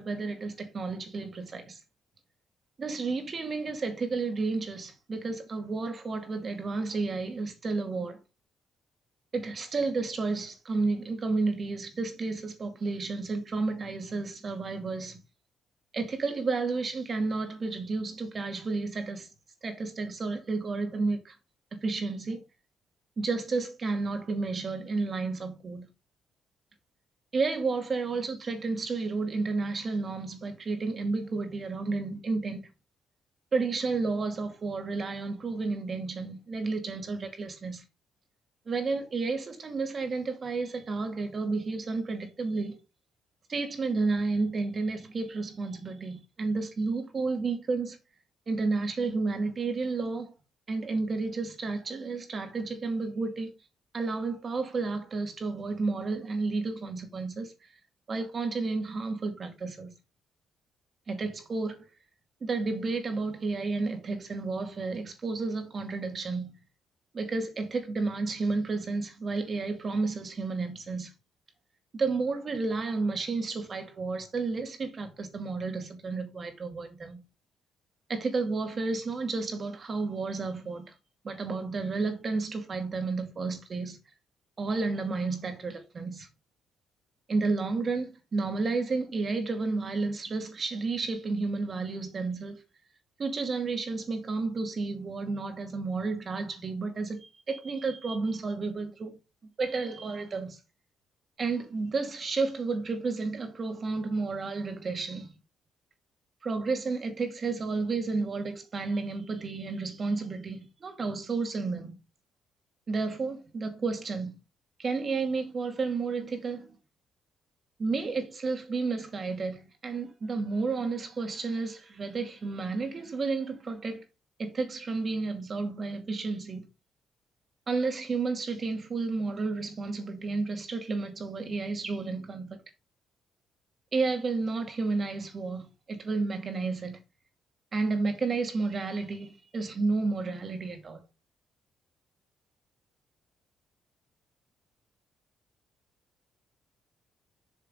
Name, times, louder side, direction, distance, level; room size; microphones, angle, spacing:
voice 1, 0.0-1.8 2.8-8.2 9.3-15.2 15.9-19.3 19.6-21.4 21.7-22.4 23.2-25.9 27.3-32.7 33.5-37.8 38.7-42.8 43.5-48.0 48.5-50.3 50.7-53.5 53.9-57.7 58.1-59.9 61.1-61.9 62.4-66.5 67.1-71.1 71.9-77.2 78.1-80.9 81.2-84.0 84.6-86.3 87.3-92.6 93.2-99.2 99.6-100.6 101.4-105.3 106.4-112.0 112.9-114.3 114.8-116.8 117.8-124.0 124.4-126.7 127.7-132.6 133.9-137.0 137.7-141.0, right 3 dB, 40° right, 2.4 m, -31 dB
7.7 x 6.4 x 3.9 m
cardioid pair, 90°, 0 cm